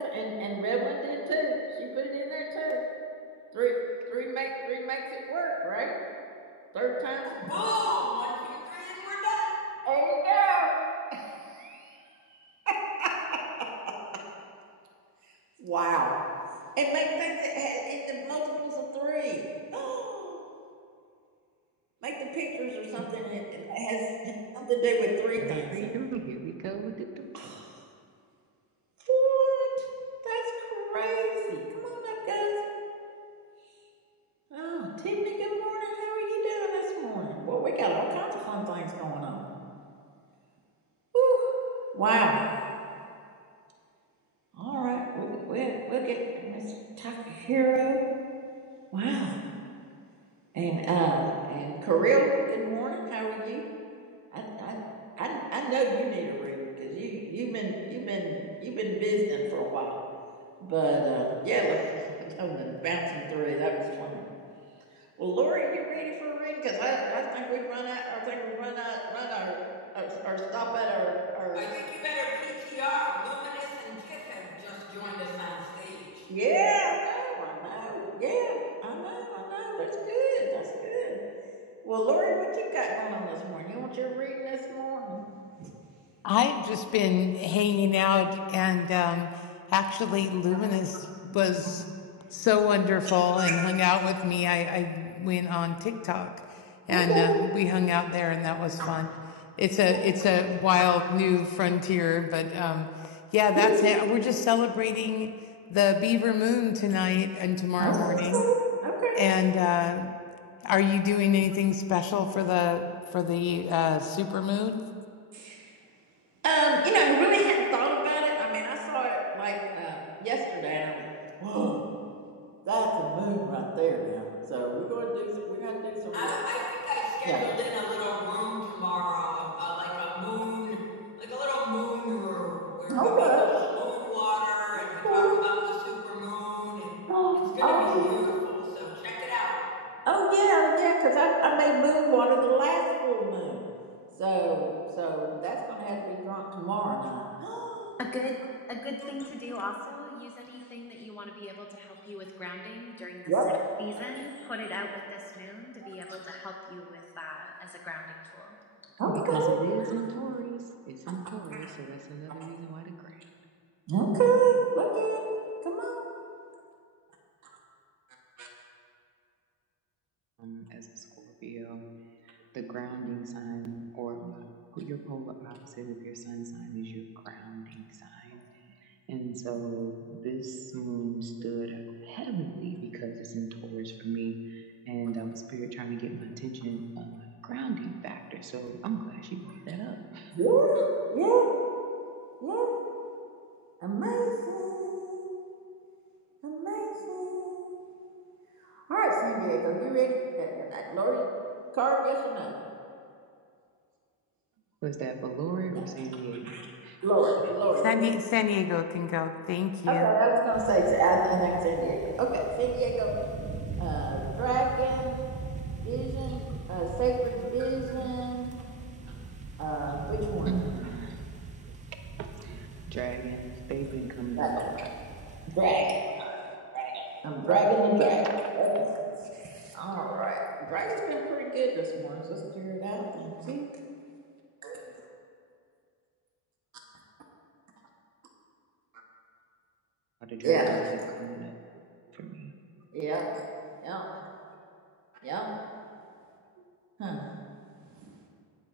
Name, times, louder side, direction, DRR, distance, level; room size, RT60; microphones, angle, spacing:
voice 1, 0.0-2.8 3.5-3.7 4.1-5.9 6.7-7.6 9.8-10.7 11.1-11.8 12.7-13.4 15.6-16.1 16.8-19.4 19.7-20.4 22.0-25.9 27.3-27.6 29.1-29.7 30.2-32.5 34.5-39.4 41.1-41.5 41.9-42.4 44.6-46.6 47.0-48.0 48.9-49.4 50.5-53.6 54.3-54.8 55.2-59.9 60.6-61.9 62.2-63.7 64.0-64.2 65.2-69.6 69.9-71.7 76.3-81.2 81.8-85.2 85.6-85.7 93.4-93.5 96.9-97.3 98.8-98.9 99.9-100.0 103.5-103.9 107.8-109.3 115.3-115.7 116.4-121.1 121.4-121.8 122.6-126.3 127.3-127.4 132.9-133.5 135.0-135.3 137.1-138.3 140.0-143.6 144.2-147.9 153.2-153.5 154.0-154.1 155.8-155.9 159.0-159.6 161.5-161.7 163.9-165.3 165.6-166.1 168.4-168.5 190.3-191.5 192.4-192.8 193.8-195.3 196.4-197.8 198.9-201.3 201.7-202.5 205.7-205.8 206.4-206.6 207.0-208.0 209.9-213.1 213.8-215.2 215.7-216.4 216.7-218.7 219.6-220.5 224.4-224.5 225.5-226.4 226.7-228.3 228.5-228.7 229.4-233.7 234.6-234.8 240.4-240.8 242.9-243.3 243.8-244.0 245.2-245.5 247.0-247.2 248.0-248.1, right 3 dB, 50° right, 1 dB, 1.2 m, -28 dB
voice 2, 7.5-9.5 71.5-76.3 126.1-130.8 131.2-137.0 137.6-139.6, left 1 dB, 25° left, -4 dB, 2.8 m, -32 dB
voice 3, 25.4-27.3 159.0-163.2 170.4-171.8 172.2-174.4 174.7-178.4 178.7-190.5 204.8-207.0 217.4-217.5 218.0-218.2 218.9-219.0 219.9-220.0 220.5-221.2 221.6-224.9 226.2-226.3 227.2-227.3 228.2-229.2 229.9-230.0 240.2-240.8 241.1-241.6 242.1-242.5 243.7-243.8 244.3-244.5 246.6-246.7, right 6 dB, 70° right, 6 dB, 0.9 m, -37 dB
voice 4, 86.2-89.3 89.7-91.0 91.3-91.8 92.3-96.3 96.9-99.1 99.6-102.9 103.3-105.3 105.7-108.4 109.2-110.1 110.6-114.8 207.8-210.1, left 9 dB, 65° left, 10 dB, 0.5 m, -26 dB
voice 5, 148.0-148.4 148.7-153.3 153.8-158.6, left 1 dB, 5° left, 0 dB, 0.8 m, -39 dB
sound 1, 210.5-225.7, right 4 dB, 20° right, 0.4 m, -40 dB
18.0 x 8.3 x 2.5 m, 2.3 s
cardioid pair, 170°, 39 cm